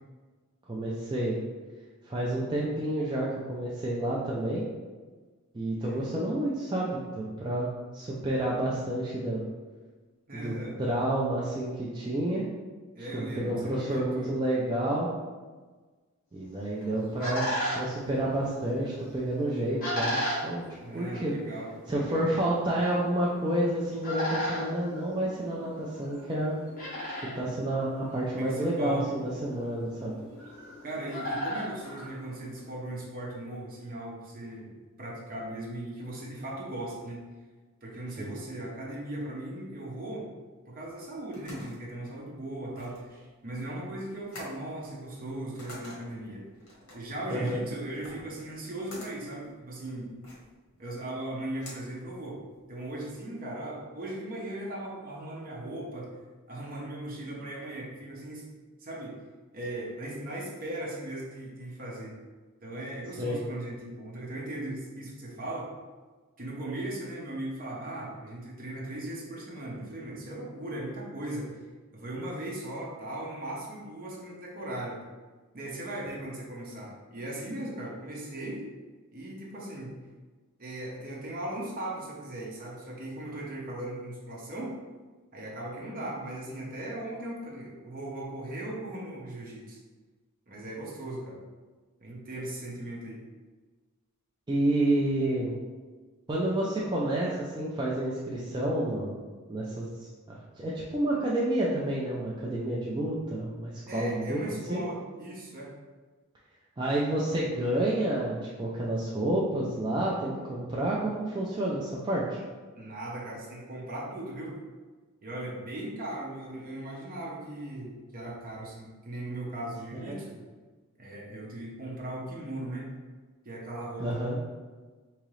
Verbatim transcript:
Comecei. Faz um tempinho já que eu comecei lá também. E tô gostando muito, sabe? Tô pra superar bastante do, do Aham. trauma assim que tinha. Acho É, que eu eu peguei lembro um que você professor muito comentou. legal. E daí deu pra, pra superar bastante. Tô pegando o jeito já. Tô, tipo, Ah, que curtindo. legal. Se eu for faltar em alguma coisa assim durante a semana, não vai ser na natação, que é, a- acho que tá sendo a, a parte mais legal assim Principal. da semana, sabe? Cara, e, e como é gostoso, né, quando você descobre um esporte novo, assim, algo pra você praticar mesmo e que você de fato gosta, né? Porque eu não sei Sim. você, a academia pra mim, eu vou por causa da saúde, né? Que a gente quer ter uma saúde boa, tal. Mas não é uma coisa que eu falo, nossa, é gostoso, tô indo na academia. Já o Aham. jiu-jitsu, eu já fico assim ansioso pra ir, sabe? Tipo assim, eu, a- amanhã, por exemplo, eu vou. Então hoje assim, cara, hoje de manhã eu já tava arrumando minha roupa, arrumando minha mochila pra ir amanhã, que eu fico assim, sabe, é, na, es- na espera assim mesmo de, de fazer. Então é, é gostoso Sei. quando a gente encontra. Então eu entendo isso isso que você fala, que no começo, né, meu amigo falava, ah, a gente treina três vezes por semana. Eu falei, mas isso é loucura, é muita coisa. Eu vou uma vez só, tal, no máximo duas quando der coragem. Daí você vai ver quando você começar. E é assim mesmo, cara. Eu comecei e, tipo assim, é, eu tenho aula no sábado se eu quiser ir, sabe? Só que aí, como eu tô intercalando com musculação, aí acaba que não dá. Mas assim, até ontem eu falei, vou, vou correr ou corro no jiu-jitsu? Mas é gostoso, cara. Eu entendo esse sentimento aí. E quando você começa, assim, faz a inscrição no, nessas. ah, É tipo uma academia também, né? Uma academia de luta, uma escola de É, é uma luta, assim. escola, isso, é. Aí você ganha, tipo, aquelas roupas lá, tem que comprar. Como que funciona essa parte? Nada, cara, você tem que comprar tudo, viu? E olha, é bem caro. Eu, eu não imaginava que, que era caro, assim. Que nem no meu caso, Sério? jiu-jitsu, é, eu tive que comprar o kimono, né? Que é aquela roupa. Aham.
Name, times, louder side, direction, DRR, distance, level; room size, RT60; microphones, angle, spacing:
voice 1, 0.7-1.4 2.1-4.6 5.5-9.4 10.3-10.5 10.8-12.5 13.1-15.1 16.3-20.6 20.9-21.4 21.9-26.6 27.1-30.2 38.2-38.4 47.3-47.6 63.2-63.4 94.5-95.5 96.3-99.2 99.5-104.4 104.7-104.8 106.8-112.4 120.1-120.2 124.0-124.4, right 1 dB, 20° right, -5 dB, 0.4 m, -29 dB
voice 2, 10.3-10.8 12.9-14.4 20.8-21.7 22.0-22.3 25.5-25.6 28.3-29.1 30.8-34.7 35.0-37.3 37.8-40.3 40.7-46.4 46.9-50.1 50.8-52.4 52.7-56.2 56.5-58.4 58.8-59.1 59.5-62.1 62.6-65.7 66.4-71.6 71.9-75.0 75.5-78.6 79.1-80.0 80.6-84.7 85.3-89.8 90.5-91.4 92.0-93.2 103.9-105.7 112.7-114.6 115.2-120.4 121.0-122.9 123.4-124.2, right 1 dB, 40° right, -4 dB, 0.8 m, -38 dB
sound 1, 16.5-32.8, equal, 40° left, 1.3 m, -37 dB
sound 2, 41.0-52.8, left 1 dB, 70° left, 1.4 m, -49 dB
3.7 x 2.9 x 3.1 m, 1.3 s
head